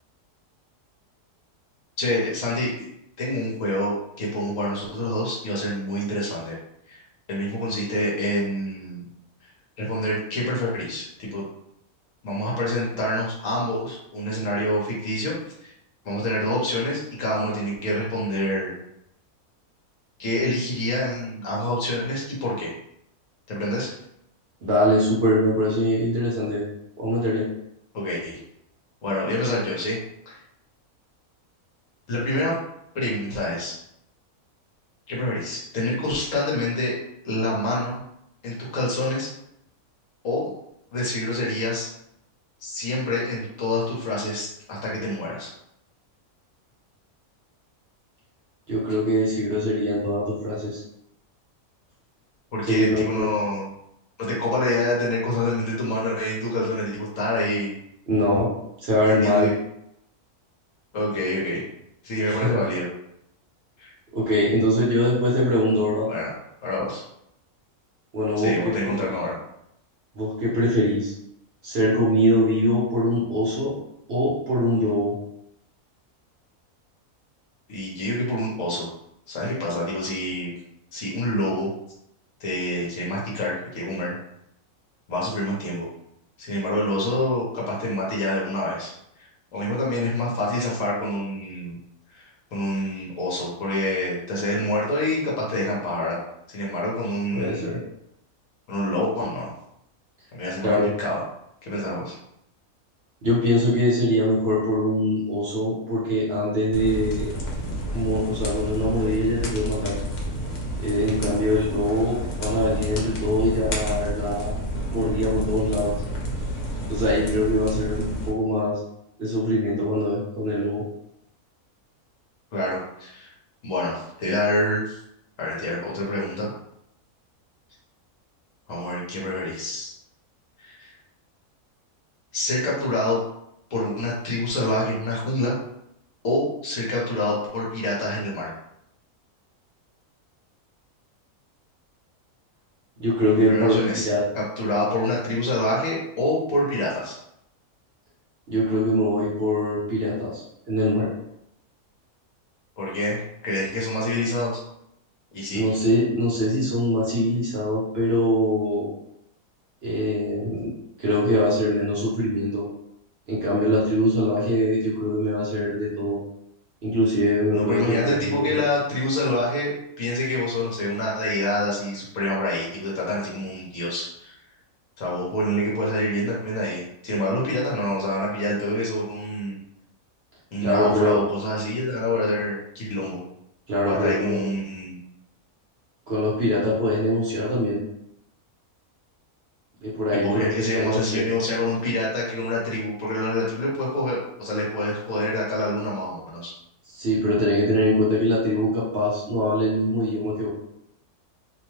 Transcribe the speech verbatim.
Che, Santi, tengo un juego que podemos jugar nosotros dos y va a ser muy interesante. El mismo consiste en responder qué preferís. Tipo, vamos a presentarnos ambos un escenario ficticio. Vamos a tener dos opciones y cada uno tiene que responder qué elegiría en ambas opciones y por qué. ¿Te aprendes? Dale, súper, me parece interesante. Vamos a meterle. Ok. Bueno, voy a empezar yo, ¿sí? La primera pregunta es, ¿qué preferís? ¿Tener constantemente la mano en tus calzones o decir groserías siempre en todas tus frases hasta que te mueras? Yo creo que sí grosería todas tus frases. Porque, Porque tipo, no, no, no te copa la idea de tener constantemente tu mano en tus calzones, tipo, estar ahí no, se va a ver pendiente. mal. Ok, ok. Sí, me parece válido. Ok, entonces yo después te pregunto, ¿verdad? Bueno, ahora vos. Bueno, Sí, vos, vos tenés que contarme ahora. ¿vos qué preferís? ¿Ser comido vivo por un oso o por un lobo? Y yo digo que por un oso. ¿Sabes qué pasa? Tipo, si, si un lobo te quiere masticar, te quiere comer, va a sufrir más tiempo. Sin embargo, el oso capaz te mate ya de una vez. O mismo también es más fácil zafar con un, con un oso, porque te haces el muerto y capaz te dejan pagar. Sin embargo, con Puede un, ser. con un lobo, pues no. A mí me hace más Claro, complicado. ¿Qué pensamos? yo pienso que sería mejor por un oso porque antes de, como, o sea, con una mordida ya te puede matar. Eh, en cambio, el lobo van a venir entre todos y te van a dar la mordida por todos lados. Entonces ahí creo que va a ser un poco más de sufrimiento cuando es con el lobo. Claro. Bueno, te voy a dar, a ver, te voy a dar otra pregunta. Vamos a ver qué preferís. ¿Ser capturado por una tribu salvaje en una jungla o ser capturado por piratas en el mar? Yo creo que Primera opción por es pirata, capturado por una tribu salvaje o por piratas. yo creo que me voy por piratas en el mar. ¿Por qué? ¿Crees que son más civilizados? Y No sí. sé, no sé si son más civilizados, pero eh, creo que va a ser menos sufrimiento. En cambio, la tribu salvaje yo creo que me va a hacer de todo. Inclusive me No, pero puede imagínate tocar tipo que tipo, la tribu salvaje piense que vos sos, no sé, una deidad así suprema por ahí, tipo te tratan así como un dios. O sea, vos por el único que puedes salir bien, bien de ahí. Sin embargo, los piratas no, o sea, van a pillar todo que sos un, un claro, náufrago o pero cosas así, y te van a hacer quilombo. O claro, hasta ahí pero como con, un, con los piratas puedes negociar también. Y por ¿Y ahí vos crees creo que que sería más sencillo negociar. negociar con un pirata que con una tribu? Porque a la tribu le puedes coger, o sea, le puedes joder acá la luna más o menos. Sí, pero tenés que tener en cuenta que la tribu capaz no habla el mismo idioma que vos.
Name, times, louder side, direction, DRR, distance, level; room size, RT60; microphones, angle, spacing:
voice 1, 2.0-2.9 3.2-6.5 6.9-7.0 7.3-9.0 9.8-11.4 12.2-15.3 15.6-15.7 16.0-18.7 20.2-22.7 23.5-23.9 27.9-28.4 29.0-30.0 30.3-30.4 32.1-32.6 32.9-33.7 35.1-36.9 37.2-37.9 38.4-39.3 40.2-40.5 40.9-41.9 42.6-45.5 52.5-53.7 54.2-57.7 59.1-59.5 60.9-61.6 62.0-62.9 63.8-63.9 66.1-66.3 66.6-67.0 68.4-69.3 77.7-78.9 79.3-80.5 80.9-81.7 82.4-84.2 85.1-85.9 86.4-88.9 89.5-91.8 92.1-96.2 96.5-97.8 98.7-99.5 100.3-101.2 101.6-102.2 122.5-123.3 123.6-125.0 125.4-126.5 128.7-129.9 130.6-130.9 132.3-133.2 133.7-135.6 136.2-138.5 143.3-144.1 144.3-147.2 152.8-154.6 155.3-155.7 167.5-174.3 175.0-179.6 180.5-183.2 183.8-185.0 190.1-196.5, left 1 dB, 65° left, -5 dB, 1.2 m, -26 dB
voice 2, 24.6-26.6 27.0-27.5 48.7-50.8 52.7-53.3 58.1-58.5 58.8-59.5 62.2-62.5 64.1-66.1 68.1-68.7 70.1-71.1 71.6-73.7 74.1-75.2 97.3-97.8 100.6-100.9 103.2-107.3 107.9-110.0 110.8-114.5 114.9-115.9 116.9-118.8 119.2-120.8 143.0-143.8 144.0-144.3 148.5-151.1 155.5-158.9 159.8-160.7 161.0-162.7 163.3-166.2 166.8-168.6 180.6-181.2 183.7-184.4 186.1-187.8 189.8-191.3 196.9-200.5, left 1 dB, 50° right, -6 dB, 0.9 m, -23 dB
Ambiance Fire Loop Stereo, 106.7-118.3, equal, 85° left, 1.2 m, -30 dB
2.9 x 2.2 x 3.1 m, 0.77 s
omnidirectional pair, 1.5 m